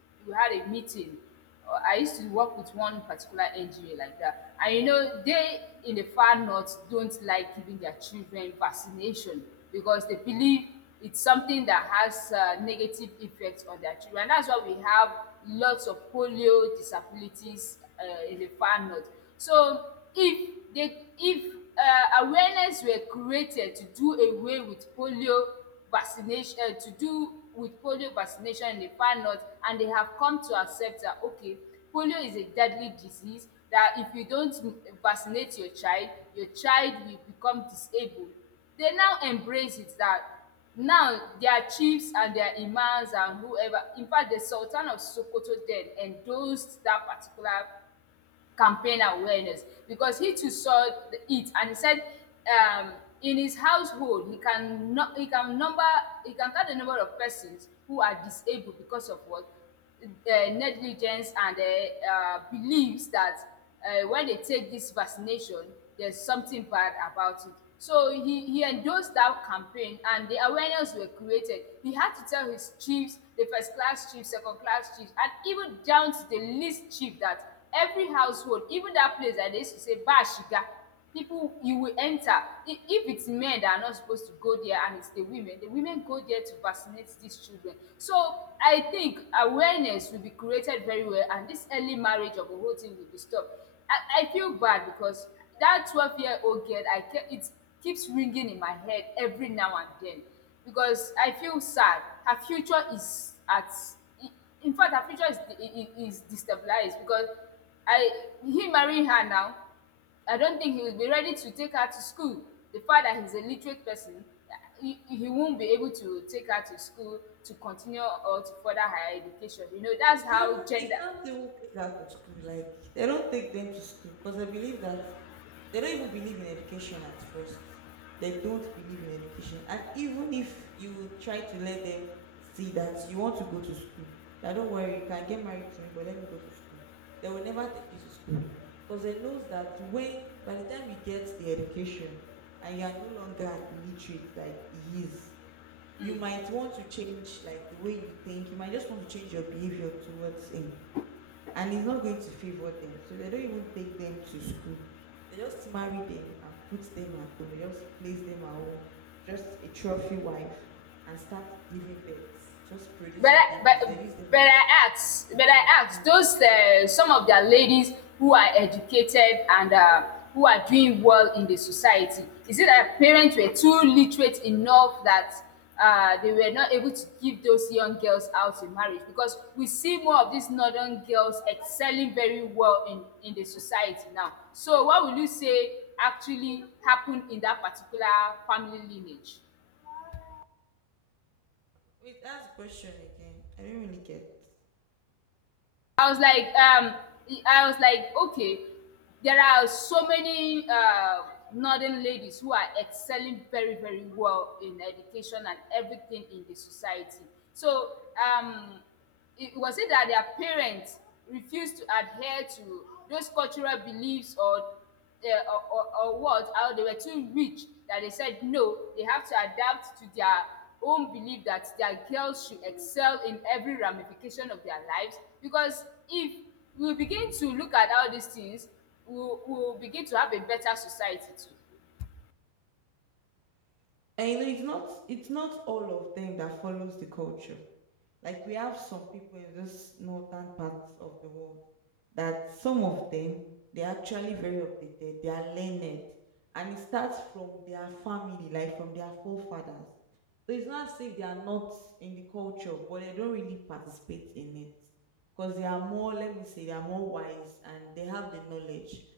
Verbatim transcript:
we had a meeting. Uh, I used to work with one particular N G O like that, and you know they in the far north don't like giving their children vaccination because they believe it's something that has uh, negative effects on their children. And that's why we have lots of polio disabilities uh, in the far north. So if they if uh, awareness were created to do away with polio vaccination, uh, to do with polio vaccination in the far north, and they have come to accept that okay, polio is a deadly disease, that if you don't vaccinate your child, your child will become disabled. They now embrace it, that now their chiefs and their imams and whoever, in fact the Sultan of Sokoto then endorsed that particular campaign awareness because he too saw the it, and he said um in his household he can not he can number he can count the number of persons who are disabled because of what uh, negligence, and uh, uh, believes that uh, when they take this vaccination there's something bad about it. So he he endorsed that campaign, and the awareness were created. He had to tell his chiefs, the first class chiefs, second class chiefs, and even down to the least chief, that every household, even that place that they used to say bashiga, people you will enter. I- if it's men that are not supposed to go there and it's the women, the women go there to vaccinate these children. So I think awareness will be created very well, and this early marriage of a whole thing will be stopped. I, I feel bad because that twelve year old girl, I ke- it keeps ringing in my head every now and then because I feel sad. Her future is at, in fact, her future is is destabilized because I he marrying her now, I don't think he will be ready to take her to school. The fact that he's a literate person, he, he won't be able to take her to school to continue or to further her education. You know, that's They how don't, they gender. can't even take her to school. Like they don't take them to school because they believe that they don't even believe in education at first. They don't believe in education, and even if you try to let them see that you want to go to school, that don't worry, you can get married to me, but let me go to school. They will never take you to school because they knows that when by the time you get the education and you are no longer literate like he is, you might want to change like the way you think. You might just want to change your behavior towards him, and it's not going to favor them. So they don't even take them to school. They just marry them and put them at home. They just place them at home, just a trophy wife, and start giving birth, just But producing I, them but, as they use them but as I ask, but I ask those uh, some of their ladies who are educated and uh, who are doing well in the society. Is it that parents were too literate enough that uh, they were not able to give those young girls out in marriage? Because we see more of these northern girls excelling very well in in the society now. So what will you say actually happened in that particular family lineage? Wait, that's the question again. I didn't really get. I was like, um, I was like, okay, there are so many uh, northern ladies who are excelling very, very well in education and everything in the society. So, um, it, was it that their parents refused to adhere to those cultural beliefs, or, uh, or, or, or what? Or they were too rich that they said no, they have to adapt to their own belief that their girls should excel in every ramification of their lives. Because if we begin to look at all these things, we'll, we'll begin to have a better society too. And you know, it's not it's not all of them that follows the culture. Like we have some people in this northern parts of the world that some of them they're actually very updated, they are learned, and it starts from their family, like from their forefathers. So it's not as if they are not in the culture, but they don't really participate in it because they are more, let me say, they are more wise and they have the knowledge.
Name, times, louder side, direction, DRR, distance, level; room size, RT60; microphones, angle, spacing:
voice 1, 0.3-1.2 1.7-9.4 9.7-10.6 11.0-15.1 15.5-17.7 18.0-19.0 19.4-19.8 20.2-20.4 20.7-20.9 21.2-21.4 21.8-23.7 24.0-25.5 25.9-31.6 31.9-33.4 33.7-34.7 35.0-36.1 36.4-37.6 37.9-38.3 38.8-40.2 40.8-47.7 48.6-49.6 49.9-50.9 51.3-52.0 52.5-53.0 53.2-57.6 57.9-58.6 58.9-59.4 60.0-63.3 63.8-65.7 66.0-67.4 67.8-77.4 77.7-80.7 81.1-87.7 88.0-88.3 88.6-93.5 93.9-95.2 95.6-97.4 97.8-100.2 100.7-103.2 103.5-103.6 104.2-104.3 104.6-107.3 107.9-108.1 108.4-109.5 110.3-112.4 112.9-114.2 114.5-117.2 117.5-121.0 125.5-125.7 127.3-127.4 127.8-128.2 137.1-137.2 146.0-146.1 151.0-151.1 151.5-151.6 163.2-164.0 164.3-175.3 175.8-184.3 184.6-185.7 186.0-189.3 189.9-190.4 196.0-197.0 197.3-198.6 199.2-207.0 207.6-207.9 208.2-208.8 209.4-210.8 211.3-212.8 213.1-214.6 215.2-217.5 217.9-220.5 220.8-225.1 225.4-225.8 226.1-226.3 226.8-228.6 229.1-231.2, left 12 dB, 80° left, 13 dB, 3.1 m, -26 dB
voice 2, 120.1-120.5 120.8-125.0 125.7-127.6 128.2-132.1 132.5-134.1 134.4-136.4 136.7-136.8 137.2-138.4 138.9-142.2 142.6-145.3 146.0-150.8 151.5-154.8 155.3-158.8 159.3-160.7 161.1-161.4 161.7-162.2 162.7-163.2 163.5-163.6 163.9-164.5 165.9-166.1 186.5-186.6 192.0-194.2 227.0-227.3 234.2-237.6 238.2-241.6 242.2-243.4 243.7-244.7 245.0-246.0 246.5-249.9 250.5-254.7 255.4-259.0, right 6 dB, 75° right, 2 dB, 4.5 m, -37 dB
28.0 x 23.0 x 5.3 m, 0.86 s
omnidirectional pair, 5.3 m